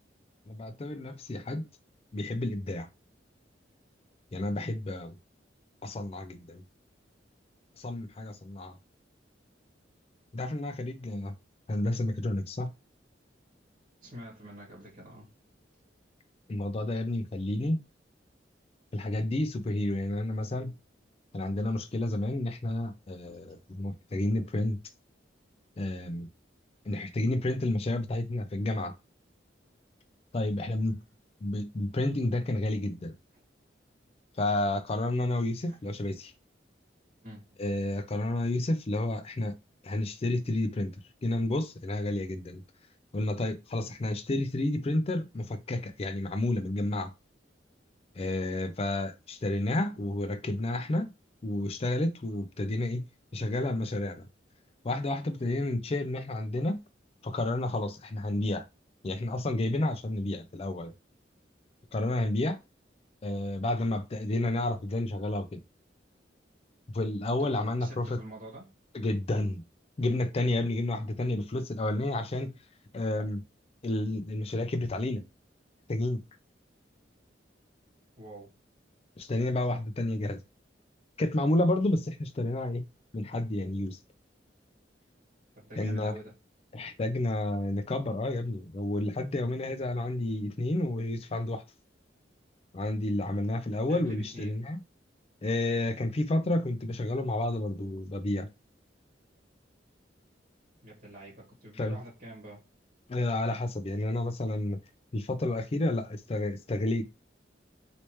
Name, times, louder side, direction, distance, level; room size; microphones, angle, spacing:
voice 1, 0.5-1.7 2.1-2.9 4.3-5.2 5.8-6.6 7.8-8.8 10.3-11.3 11.7-12.7 16.5-17.8 18.9-20.8 21.3-24.8 25.8-26.3 26.8-28.9 30.3-31.0 31.4-33.1 34.3-36.3 37.6-39.6 39.8-40.9 41.2-42.6 43.1-47.1 48.1-51.1 51.4-54.3 54.8-56.8 57.2-58.6 59.0-60.9 61.9-62.6 63.2-65.6 66.9-68.2 68.9-69.6 70.0-72.6 72.9-73.4 73.8-75.2 75.9-76.2 79.2-80.4 81.2-82.8 83.1-84.0 85.8-86.1 86.7-91.6 92.7-94.8 95.4-98.5 101.8-102.0 103.1-104.8 105.1-107.0, left 1 dB, 35° left, 0.4 m, -30 dB
voice 2, 14.0-15.3 29.6-29.7 30.6-30.8 33.3-33.4 35.7-35.8 37.2-37.6 67.3-68.7 78.2-78.6 85.5-86.3 93.9-94.7 100.8-102.6, equal, 50° right, 1.7 m, -46 dB
3.2 x 2.9 x 3.0 m
head